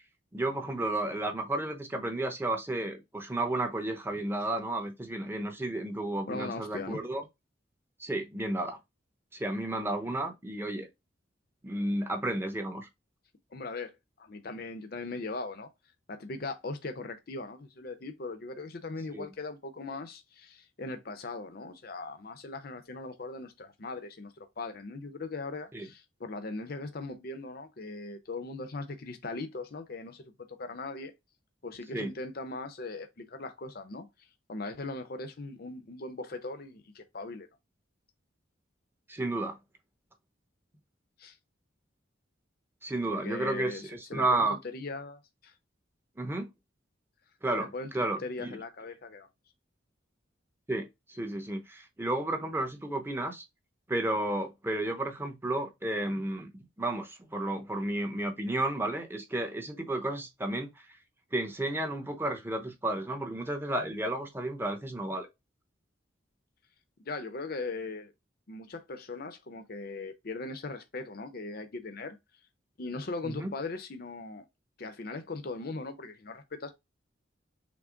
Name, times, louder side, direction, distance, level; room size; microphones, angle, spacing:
voice 1, 0.3-7.2 8.0-8.8 9.3-10.9 11.6-12.9 19.1-19.2 25.7-25.9 31.9-32.1 39.1-39.6 42.8-44.6 46.2-46.5 47.4-47.7 47.9-48.6 50.7-53.4 53.9-56.5 56.8-60.7 61.3-65.3 73.2-73.5, right 2 dB, 10° right, 0.8 m, -32 dB
voice 2, 6.3-7.0 13.5-15.7 16.1-31.1 31.6-34.1 34.5-37.5 41.2-41.4 43.1-43.8 44.1-45.5 47.6-49.3 67.0-68.1 68.5-72.2 72.8-74.4 74.8-76.7, left 3 dB, 50° left, 0.7 m, -39 dB
5.9 x 2.0 x 3.8 m
head